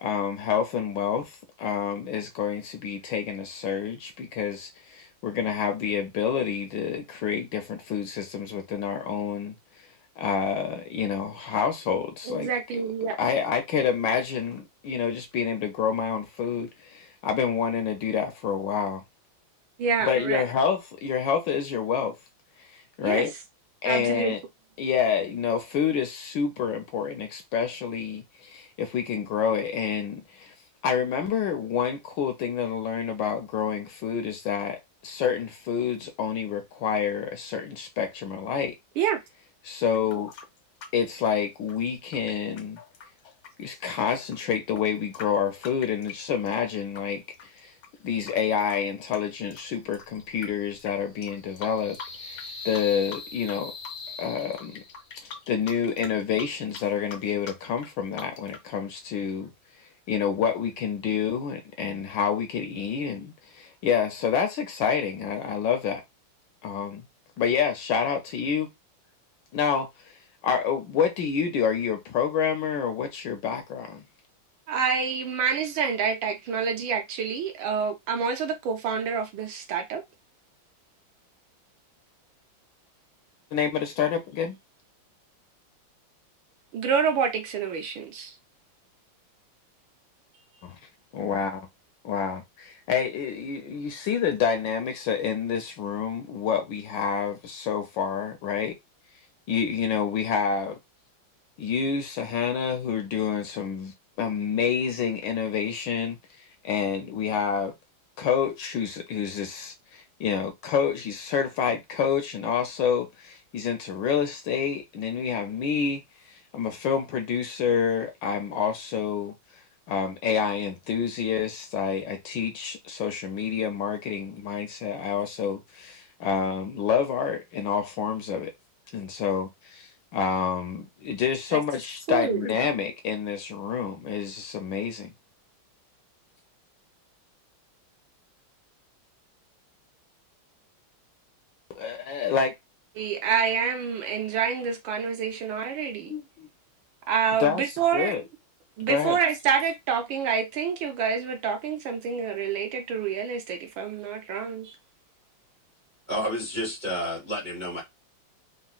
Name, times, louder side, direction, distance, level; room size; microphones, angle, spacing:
voice 1, 0.0-9.5 10.2-12.5 13.2-19.0 20.0-22.1 22.7-23.3 23.8-24.4 24.8-30.5 30.8-34.8 35.0-38.7 39.6-40.3 40.9-42.8 43.6-47.7 48.0-52.0 52.3-53.7 54.2-54.8 55.2-59.5 60.1-66.0 66.6-67.0 67.4-68.7 69.5-69.9 70.4-74.0 83.5-84.6 90.6-90.8 91.1-91.7 92.0-98.8 99.5-100.8 101.6-106.2 106.6-107.7 108.2-116.0 116.3-119.3 119.9-128.5 128.9-135.1 141.7-142.5 146.0-146.5 147.4-147.6 147.9-148.2 148.9-149.2, left 7 dB, 75° left, 1.1 m, -28 dB
voice 2, 12.3-13.1 19.8-20.4 23.0-23.3 23.8-24.3 39.0-39.2 74.7-80.0 86.7-88.3 131.5-131.6 132.1-132.5 143.0-146.1 147.1-148.1 148.8-154.8, right 6 dB, 75° right, 1.3 m, -27 dB
sound 1, 39.9-47.0 47.3-50.5 50.8-50.9 51.2-52.5 52.7-53.6 53.8-58.7, left 5 dB, 90° left, 1.7 m, -43 dB
sound 2, 49.3-55.2, left 3 dB, 60° left, 0.5 m, -42 dB
voice 3, 156.1-157.8, equal, 45° right, 0.6 m, -30 dB
3.9 x 2.0 x 2.3 m
omnidirectional pair, 2.3 m